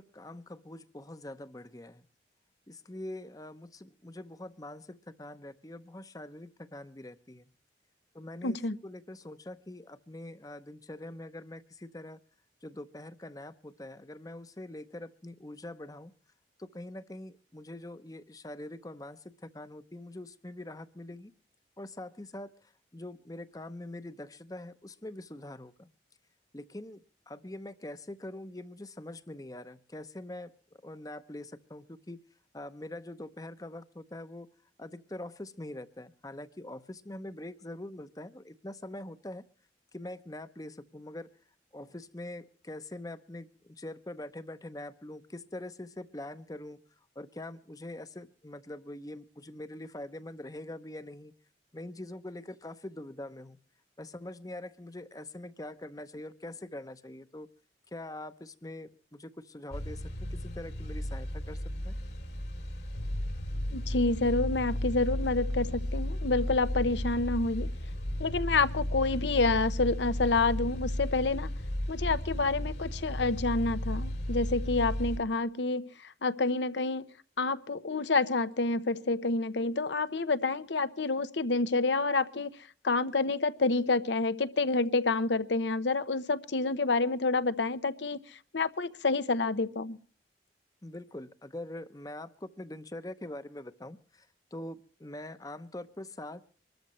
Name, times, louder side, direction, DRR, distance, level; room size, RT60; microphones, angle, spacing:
voice 1, 0.0-2.0 2.7-7.4 8.1-12.2 12.6-16.1 16.6-21.3 21.8-22.5 22.9-25.9 26.5-30.5 30.8-32.2 32.5-34.5 34.8-39.4 39.9-41.3 41.7-46.8 47.2-51.3 51.7-53.6 54.0-57.5 57.9-60.0 60.3-62.0 90.8-94.3 94.5-96.4, left 1 dB, 20° left, 13 dB, 0.8 m, -43 dB
voice 2, 8.4-8.8 63.7-67.7 68.2-71.5 71.9-77.0 77.4-82.5 82.8-88.2 88.5-90.0, left 3 dB, 80° left, 14 dB, 0.9 m, -28 dB
sound 1, 59.7-75.2, left 1 dB, 60° left, 2.3 m, -34 dB
25.0 x 13.0 x 3.1 m, 0.42 s
head